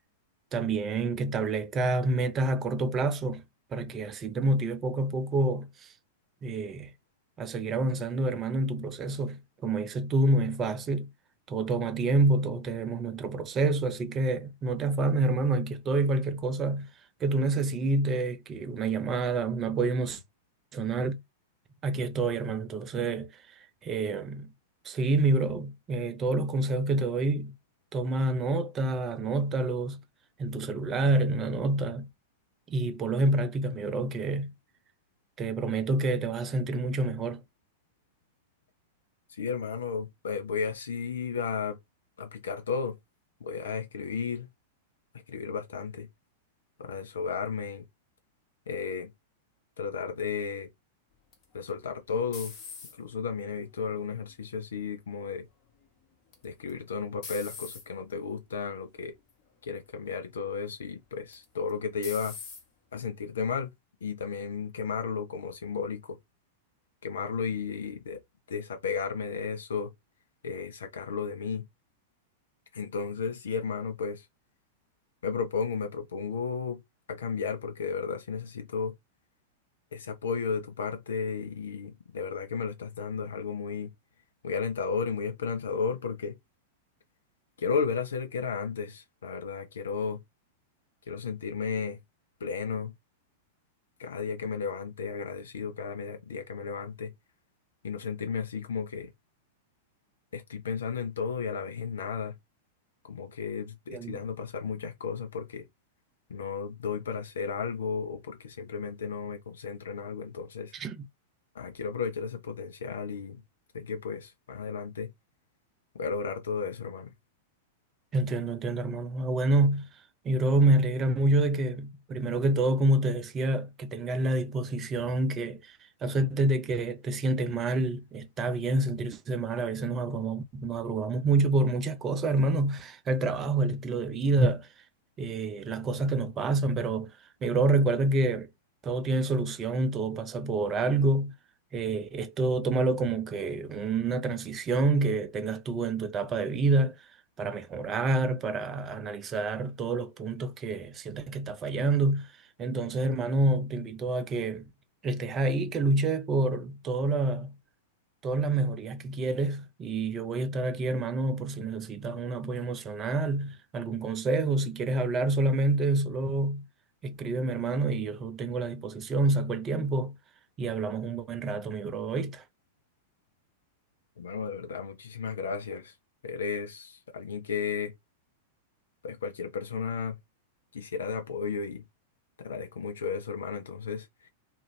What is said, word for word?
También que establezcas metas a corto plazo para que así te motives poco a poco eh, a seguir avanzando, hermano, en tu proceso. Como dices tú, no es fácil, todo toma tiempo, todos tenemos nuestro proceso, así que no te afanes, hermano, aquí estoy, cualquier cosa que tú necesites, que una llamada, un apoyo emocional, aquí estoy, hermano. Entonces, eh, sí, mi bro, eh, todos los consejos que te doy, toma nota, anótalos en tu celular, en una nota, y ponlos en práctica, mi bro, que te prometo que te vas a sentir mucho mejor. Sí, hermano, eh, voy así a aplicar todo. Voy a escribir, a escribir bastante para desahogarme, eh, tratar de, de soltar todo. Incluso también he visto algún ejercicio así como de, de escribir todo en un papel, las cosas que no te gustan, lo que quieres cambiar y todo eso, y pues todo lo que te lleva a sentirte mal. Y también quemarlo como simbólico, quemarlo y de- desapegarme de eso, eh, sacarlo de mí. Entonces, sí, hermano, pues me propongo, me propongo a cambiar porque de verdad sí necesito ese apoyo de tu parte y de verdad que me lo estás dando. Es algo muy, muy alentador y muy esperanzador porque quiero volver a ser el que era antes. La verdad, quiero, quiero sentirme pleno cada día que me levante, agradecido cada me- día que me levante y no sentirme así como que estoy pensando en todo y a la vez en nada. Como que estoy dejando pasar muchas cosas porque no doy para hacer algo o porque simplemente no me concentro en algo. Entonces, ah, quiero aprovechar ese potencial y sé que pues más adelante voy a lograr todo eso, hermano. Entiendo, entiendo, hermano. Ah, bueno, mi bro, me alegra mucho de que, primero que todo, como te decía, que tengas la disposición, que aceptes de que te sientes mal, está bien sentirse mal, a veces nos abrumamos, nos abrumamos mucho por muchas cosas, hermano, el trabajo, el estilo de vida, eh, las cosas que nos pasan, pero, mi bro, recuerda que todo tiene solución, todo pasa por algo. Eh, esto tómalo como que una transición que tengas tú en tu etapa de vida para mejorar, para analizar todos los puntos que sientes que está fallando. Entonces, hermano, te invito a que estés ahí, que luches por toda la- todas las mejorías que quieres. Y yo voy a estar aquí, hermano, por si necesitas un apoyo emocional, algún consejo, si quieres hablar solamente, solo escríbeme, hermano, y yo tengo la disposición, saco el tiempo y hablamos un buen rato, mi bro, ¿oíste? Hermano, de verdad, muchísimas gracias. Eres alguien que pues cualquier persona quisiera de apoyo y te agradezco mucho eso, hermano. Entonces,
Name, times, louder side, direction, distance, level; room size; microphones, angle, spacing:
voice 1, 0.5-3.4 3.7-5.9 6.4-6.9 7.4-11.1 11.5-16.9 17.2-20.2 20.7-21.2 21.8-23.3 23.8-24.5 24.8-27.5 27.9-30.0 30.4-32.1 32.7-34.5 35.4-37.4 103.9-104.2 110.7-111.1 118.1-119.9 120.2-125.8 126.0-134.7 135.2-137.1 137.4-138.5 138.8-141.3 141.7-147.0 147.4-152.3 152.6-154.7 155.0-157.6 158.2-166.7 167.0-170.2 170.6-172.4, right 2 dB, 25° right, 0.5 m, -28 dB
voice 2, 39.3-41.8 42.2-43.0 43.4-44.5 45.3-46.1 46.8-47.9 48.7-49.1 49.8-50.7 51.5-52.5 53.0-55.5 56.4-59.1 59.6-62.4 62.9-63.7 64.0-66.2 67.0-68.2 68.5-69.9 70.4-71.7 72.7-74.3 75.2-76.8 77.1-79.0 79.9-83.9 84.4-86.4 87.6-90.2 91.1-92.0 92.4-92.9 94.0-97.1 97.8-99.1 100.3-102.4 103.0-105.7 106.3-110.7 111.5-113.4 113.7-115.1 115.9-117.1 174.2-175.9 176.2-177.9 179.0-180.2 180.7-181.8 182.4-184.3, left 5 dB, 65° left, 0.7 m, -33 dB
sound 1, 51.3-53.2 53.8-54.3 56.3-56.7 57.2-57.8 58.6-58.9 59.3-59.4 61.3-61.7 62.0-62.6, left 5 dB, 40° left, 1.1 m, -42 dB
2.6 x 2.5 x 3.2 m
figure-of-eight pair, 95°, 0 cm